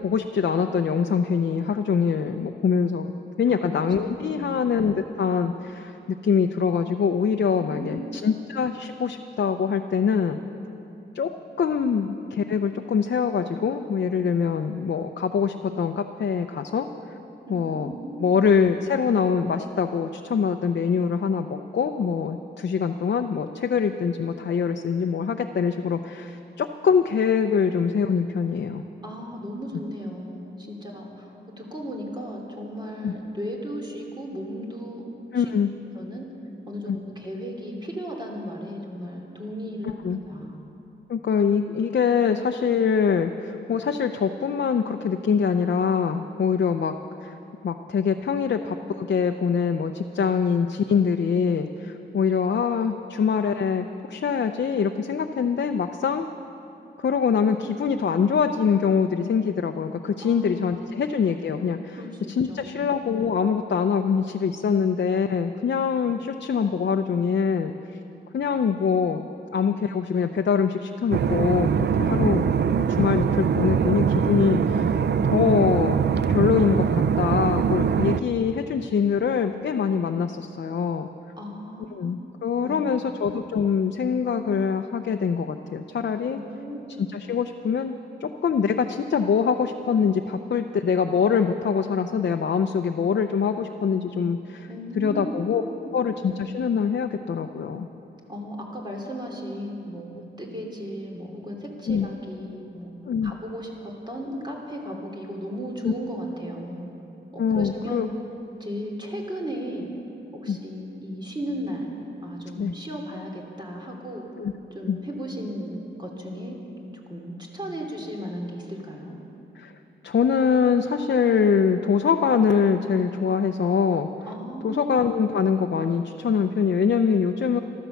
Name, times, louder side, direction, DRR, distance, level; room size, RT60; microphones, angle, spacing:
voice 1, 0.0-5.9 6.2-10.4 11.1-11.3 11.6-16.9 17.5-17.9 18.2-28.8 33.0-33.1 35.3-35.7 36.9-37.0 40.0-40.2 41.1-46.9 47.2-47.4 47.6-56.3 57.0-62.0 62.3-68.0 68.3-69.2 69.5-72.4 73.0-75.0 75.3-76.0 76.3-81.1 82.0-86.4 87.0-94.7 95.0-95.6 95.9-97.9 101.9-102.1 103.1-103.3 105.8-105.9 107.4-108.1 110.5-110.6 112.6-112.7 114.4-114.5 114.9-115.0 119.6-119.7 120.0-124.1 124.6-127.6, left 6 dB, 65° left, 6 dB, 0.6 m, -24 dB
voice 2, 3.5-4.6 7.5-8.3 17.4-18.3 29.0-35.1 35.3-35.4 35.9-36.3 36.7-40.6 60.2-61.0 61.9-62.8 71.8-72.8 81.4-83.1 86.3-86.9 94.7-95.9 98.3-102.9 103.2-106.9 107.3-108.1 108.6-109.9 110.3-111.9 112.2-114.3 114.7-116.6 117.1-119.2 124.3-125.2, equal, 25° right, -2 dB, 2.8 m, -35 dB
sound 1, 71.1-78.2, right 7 dB, 60° right, 0.5 m, -22 dB
14.5 x 13.0 x 7.0 m, 2.9 s
wide cardioid pair, 95°, 20 cm